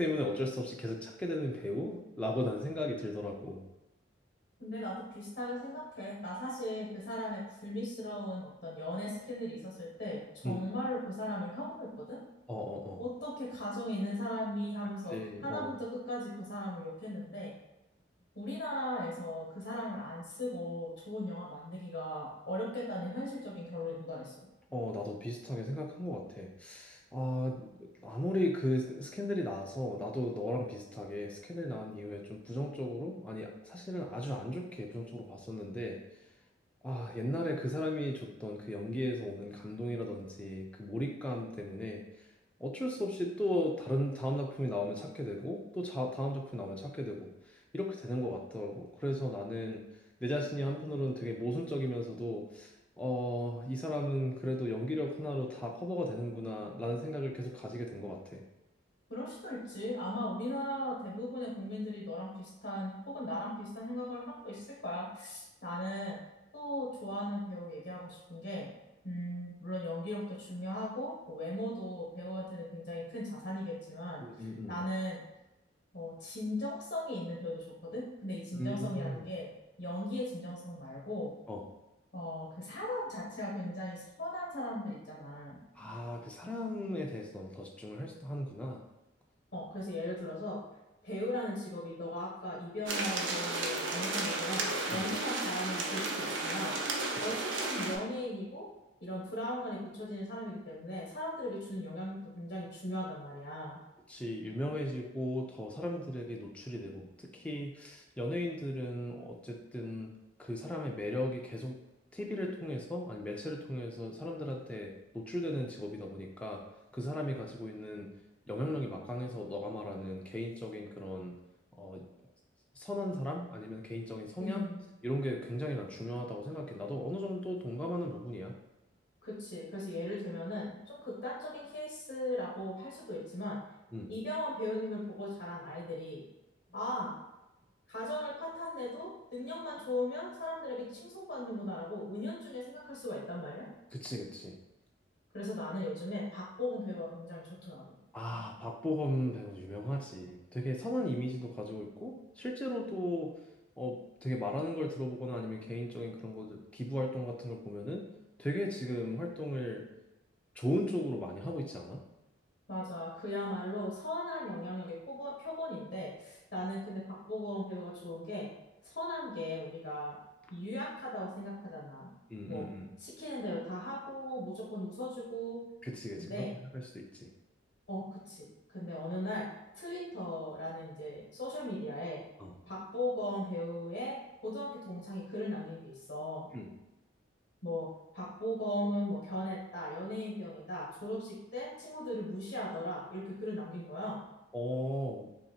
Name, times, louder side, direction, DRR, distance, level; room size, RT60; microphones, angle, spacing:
voice 1, 0.0-3.6 10.4-10.6 12.5-13.0 15.1-15.7 24.7-27.7 28.0-36.0 36.8-42.0 42.6-49.8 50.2-58.4 74.2-74.8 78.5-79.3 81.5-81.6 85.8-88.8 94.9-95.1 104.1-110.1 110.4-111.8 112.1-116.6 116.9-118.1 118.5-121.4 121.8-122.0 122.8-124.6 125.0-128.5 133.9-134.1 143.9-144.6 148.1-153.3 153.8-158.1 158.4-159.8 160.6-162.0 172.3-172.9 175.8-176.5 176.7-177.3 182.4-182.5 186.5-186.7 194.5-195.3, left 1 dB, 5° left, -1 dB, 0.4 m, -36 dB
voice 2, 4.6-12.2 13.0-15.1 15.4-17.5 18.3-24.3 59.1-66.2 66.5-68.7 69.0-75.2 75.9-79.5 79.8-81.3 82.1-85.6 89.5-90.6 91.0-96.8 97.2-98.7 99.0-103.8 124.4-124.8 129.2-133.6 134.1-136.2 136.7-137.1 137.9-143.7 145.3-147.9 162.7-168.5 168.8-170.2 170.5-172.1 172.5-172.7 173.0-175.6 176.2-176.6 177.9-178.5 178.7-179.5 179.7-182.2 182.6-186.5 187.6-194.2, left 1 dB, 60° left, -5 dB, 1.0 m, -38 dB
sound 1, 92.9-98.0, right 2 dB, 85° right, 0.6 m, -34 dB
3.0 x 2.8 x 4.1 m, 0.97 s
head